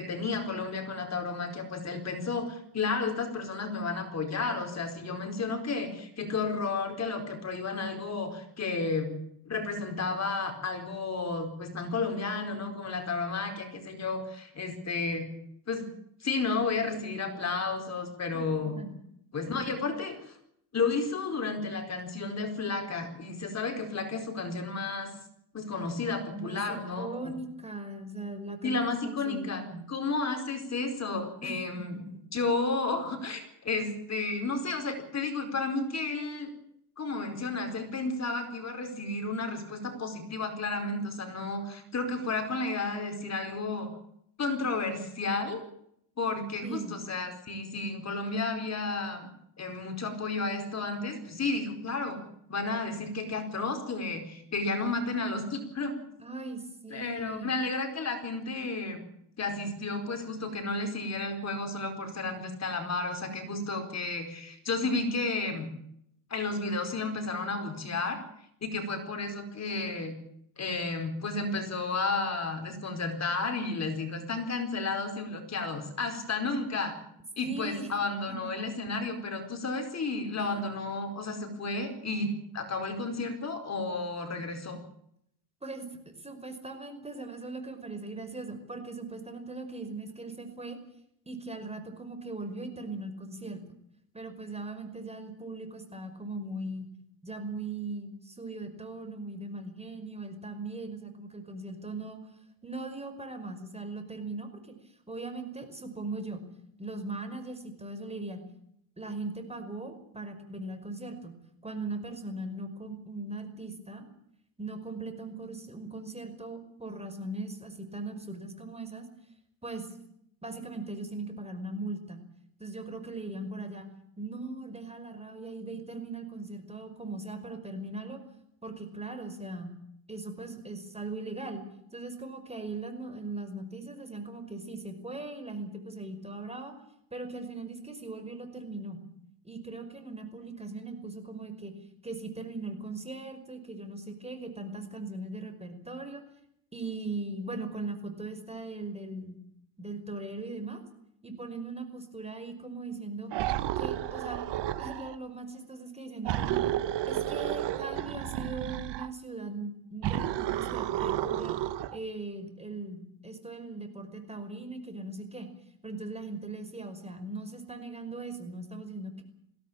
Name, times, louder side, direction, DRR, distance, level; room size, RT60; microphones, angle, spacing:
voice 1, 0.0-9.1 9.5-15.3 15.7-15.9 16.2-18.8 19.3-20.3 20.7-25.1 25.5-27.3 28.6-29.6 29.9-32.0 32.3-36.5 37.0-43.9 44.4-45.6 46.2-49.3 49.6-52.2 52.5-56.0 56.9-59.0 59.4-65.7 66.3-68.2 68.6-70.1 70.6-76.9 77.4-84.8, left 3 dB, 35° left, 5 dB, 4.6 m, -32 dB
voice 2, 26.3-29.8 31.4-31.5 31.9-32.0 46.6-46.9 56.2-57.5 77.4-77.9 78.3-78.7 80.4-80.6 81.2-81.4 85.6-90.8 91.3-93.6 94.1-96.9 97.2-102.2 102.6-104.6 105.1-106.4 106.8-108.4 109.0-111.3 111.6-114.1 114.6-119.1 119.6-119.9 120.4-122.2 122.6-123.9 124.2-128.2 128.6-129.7 130.1-131.6 131.9-136.7 137.1-139.0 139.4-141.7 142.0-146.2 146.7-149.4 149.8-150.8 151.2-153.3 153.8-154.4 154.8-156.6 157.0-161.6 161.9-165.5 165.8-169.2, right 2 dB, 15° right, 7 dB, 5.4 m, -39 dB
sound 1, 153.3-155.2 156.3-159.1 160.0-162.0, right 12 dB, 65° right, 1.6 m, -31 dB
21.5 x 16.5 x 8.9 m, 0.74 s
cardioid pair, 100°, 45 cm